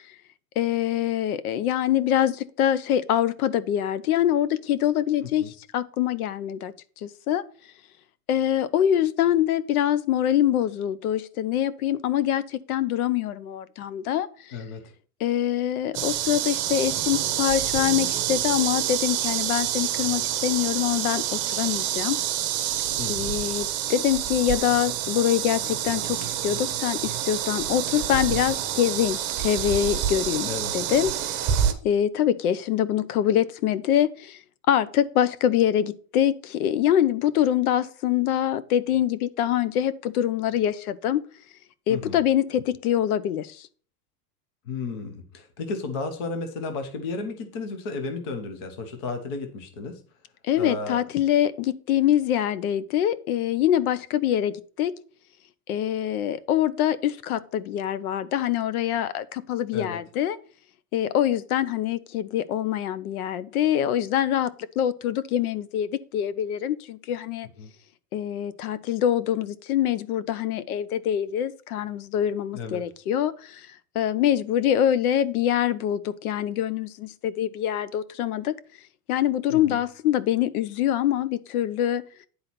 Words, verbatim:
Eee, yani, birazcık da şey, Avrupa'da bir yerdi. Yani, orada kedi Hı olabileceği hı. hiç aklıma gelmedi açıkçası. Eee, o yüzden de biraz moralim bozuldu. İşte, ne yapayım ama gerçekten duramıyorum o ortamda. Evet. Eee, o sırada, işte, eşim sipariş vermek istedi ama dedim ki, hani, "Ben seni kırmak istemiyorum ama ben oturamayacağım." Hı hı. İii, dedim ki ya da burayı gerçekten çok istiyorduk, "Sen istiyorsan otur, ben biraz gezeyim, çevreyi göreyim." Evet. dedim. Eee, tabii ki eşim de bunu kabul etmedi. Artık başka bir yere gittik. Eee, yani, bu durumda aslında dediğin gibi daha önce hep bu durumları yaşadım. Hı Eee, bu hı. da beni tetikliyor olabilir. Hımm. Peki, so daha sonra mesela başka bir yere mi gittiniz yoksa eve mi döndünüz? Yani, sonuçta tatile gitmiştiniz. Evet, Aaa tatile gittiğimiz yerdeydi. Eee, yine başka bir yere gittik. Eee, orada üst katta bir yer vardı. Hani, oraya kapalı bir Evet. yerdi. Eee, o yüzden, hani, kedi olmayan bir yerdi. O yüzden rahatlıkla oturduk, yemeğimizi yedik diyebilirim. Çünkü, Hı hani, hı. eee, tatilde olduğumuz için mecbur da, hani, evde değiliz, karnımızı doyurmamız Evet. gerekiyor. Eee, mecburi öyle bir yer bulduk. Yani, gönlümüzün istediği bir yerde oturamadık. Yani, bu Hı durum da hı. aslında beni üzüyor ama bir türlü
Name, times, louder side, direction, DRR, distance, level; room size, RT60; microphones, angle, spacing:
voice 1, 0.6-6.7 7.0-7.4 8.3-14.5 15.2-22.2 23.1-31.5 31.8-34.4 34.7-41.2 41.9-43.7 50.4-54.9 55.7-60.4 60.9-67.5 68.1-73.7 73.9-78.6 79.1-82.0, left 11 dB, 70° left, 17 dB, 0.8 m, -24 dB
voice 2, 14.5-14.9 23.0-23.3 30.4-30.7 41.9-42.2 44.6-50.0 50.6-51.0 59.7-60.0 67.6-67.7 72.5-72.8 79.5-79.8, left 3 dB, 20° left, 6 dB, 0.3 m, -33 dB
sound 1, 15.9-31.7, right 10 dB, 25° right, 0.8 m, -27 dB
9.6 x 4.0 x 5.8 m, 0.41 s
supercardioid pair, 170°, 46 cm